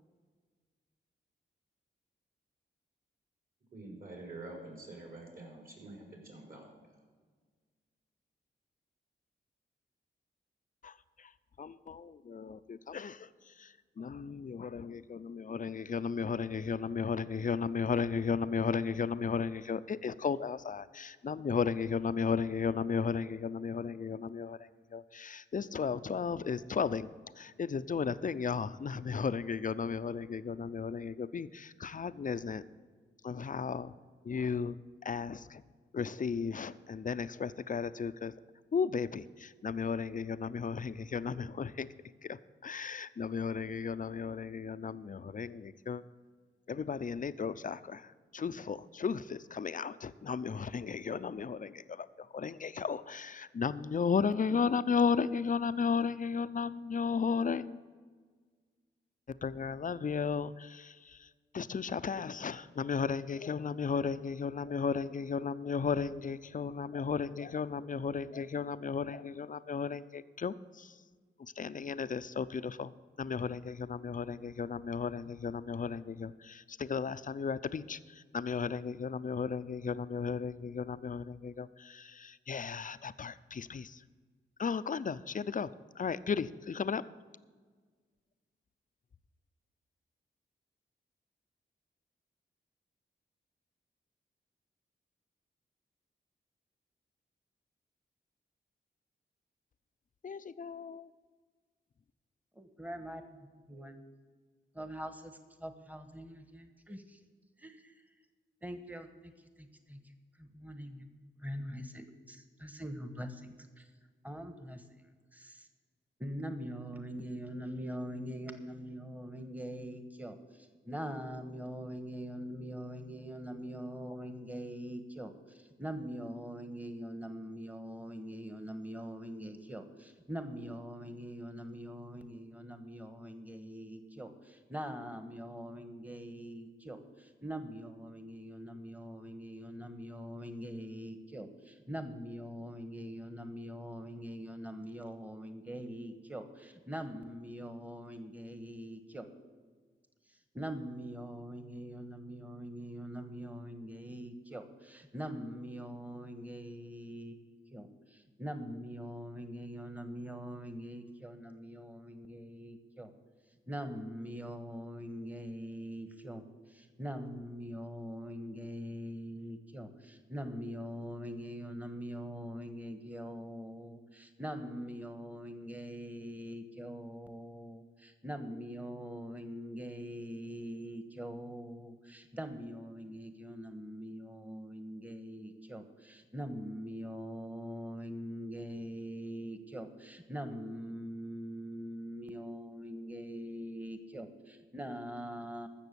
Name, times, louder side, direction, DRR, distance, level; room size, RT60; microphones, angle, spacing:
voice 1, 3.7-7.0, right 2 dB, 45° right, 0 dB, 4.5 m, -47 dB
voice 2, 10.8-11.3 11.6-27.1 27.4-32.6 33.2-33.9 34.2-34.8 35.0-35.6 35.9-38.3 38.7-41.9 42.2-46.0 46.7-57.8 59.3-71.0 71.4-72.9 73.2-84.0 84.6-87.0 100.2-101.1, left 6 dB, 40° left, 15 dB, 0.5 m, -35 dB
voice 3, 102.5-104.0 104.7-107.2 107.6-108.0 108.6-113.9 114.2-114.8 115.3-115.7 116.2-149.3 150.3-163.1 163.7-195.7, equal, 10° right, 8 dB, 1.3 m, -43 dB
14.5 x 6.7 x 6.9 m, 1.5 s
cardioid pair, 60°, 20 cm